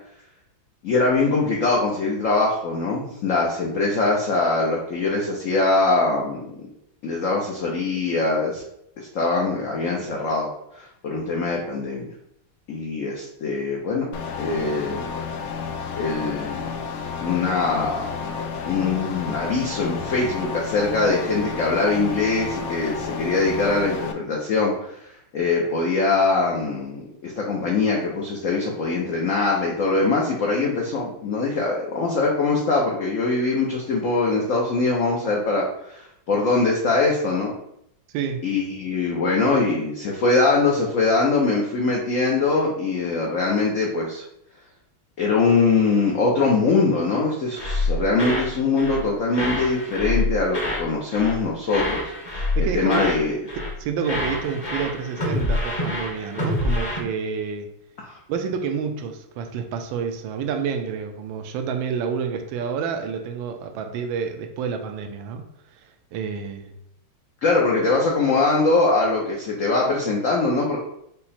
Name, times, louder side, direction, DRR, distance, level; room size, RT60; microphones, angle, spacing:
voice 1, 0.8-6.5 7.0-8.6 9.0-12.1 12.7-14.1 14.4-15.1 16.0-16.8 17.2-18.1 18.6-37.5 38.4-44.2 45.2-53.4 58.1-58.2 67.4-70.8, left 3 dB, 70° left, -2 dB, 0.7 m, -22 dB
sound 1, 14.1-24.1, left 5 dB, 90° left, 1.5 m, -31 dB
sound 2, 47.6-48.5 48.8-49.0 49.3-50.9 51.1-51.4 51.7-53.2 53.5-53.8 54.0-57.0, left 2 dB, 30° left, 0.7 m, -26 dB
voice 2, 52.5-53.1 53.6-57.7 58.3-65.4 65.7-65.8 66.1-66.7, right 6 dB, 80° right, 5 dB, 1.3 m, -29 dB
5.6 x 2.1 x 4.1 m, 0.76 s
omnidirectional pair, 2.2 m